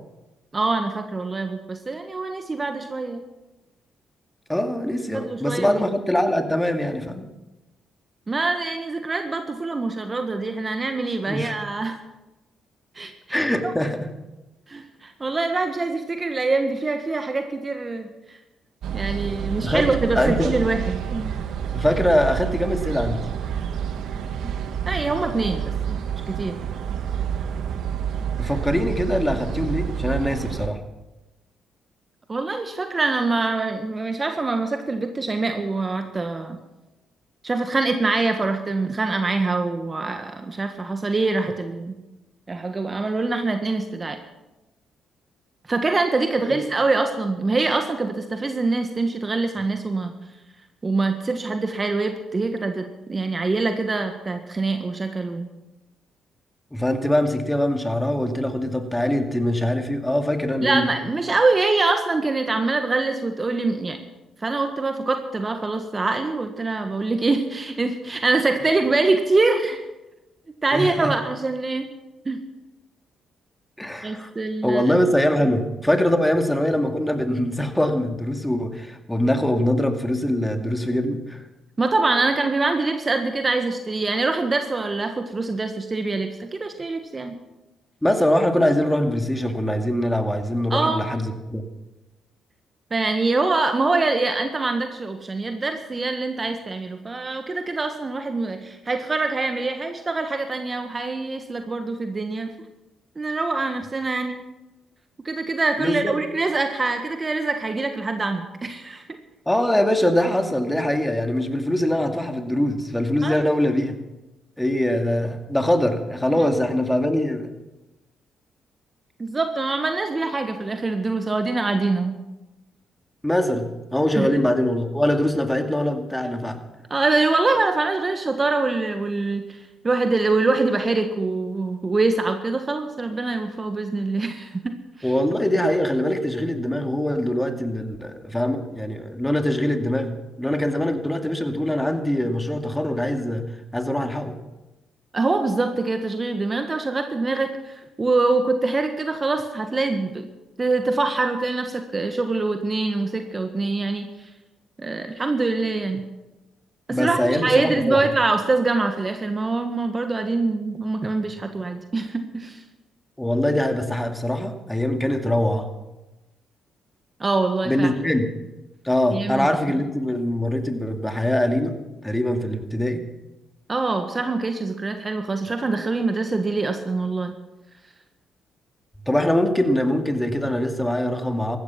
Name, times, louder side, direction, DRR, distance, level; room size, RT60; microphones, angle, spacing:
voice 1, 0.5-3.2 5.1-5.8 8.3-12.0 12.9-13.4 14.7-18.1 18.9-21.3 24.4-24.5 24.9-25.6 25.9-26.0 26.3-26.5 32.3-36.6 37.4-41.9 42.5-44.2 45.7-50.1 50.8-55.5 60.6-64.0 64.4-69.8 70.6-71.9 72.2-72.4 74.0-74.9 81.8-87.3 90.7-91.1 92.9-102.5 103.2-104.4 105.2-109.0 113.2-113.4 119.2-122.2 124.1-124.3 126.9-134.5 135.0-135.1 145.1-150.3 150.6-154.1 154.8-156.0 156.9-162.6 167.2-167.9 169.1-169.5 173.7-177.3, right 3 dB, 35° right, 6 dB, 1.6 m, -24 dB
voice 2, 4.5-7.3 11.3-11.5 13.3-14.1 19.6-19.9 20.1-20.6 21.7-23.2 28.4-30.8 46.5-46.6 56.7-60.9 70.7-71.1 73.8-74.3 74.6-81.4 88.0-91.7 105.8-106.2 109.5-114.0 114.6-117.5 123.2-123.7 123.9-126.6 135.0-144.4 156.9-158.0 163.2-165.7 167.6-168.3 168.8-171.8 172.0-173.0 179.1-181.6, left 1 dB, 10° left, 5 dB, 2.3 m, -23 dB
sound 1, 18.8-30.7, right 8 dB, 75° right, 1.4 m, -28 dB
15.0 x 13.0 x 6.0 m, 1.0 s
supercardioid pair, 55°, 0 cm